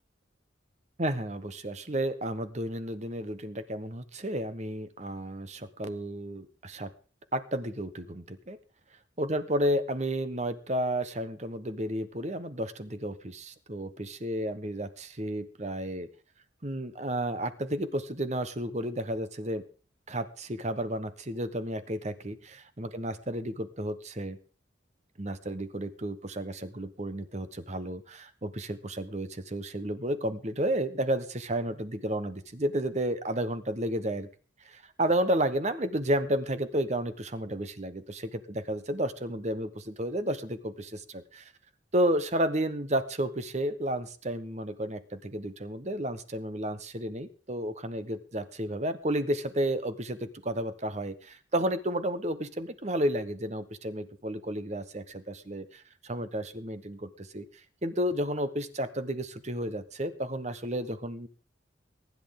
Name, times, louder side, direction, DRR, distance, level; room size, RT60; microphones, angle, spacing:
voice 1, 1.0-6.9 7.3-8.6 9.2-16.1 16.6-19.6 20.1-24.4 25.2-34.3 34.6-41.5 41.9-57.4 57.8-61.3, right 1 dB, 35° right, 12 dB, 1.2 m, -32 dB
22.5 x 11.0 x 3.8 m, 0.38 s
head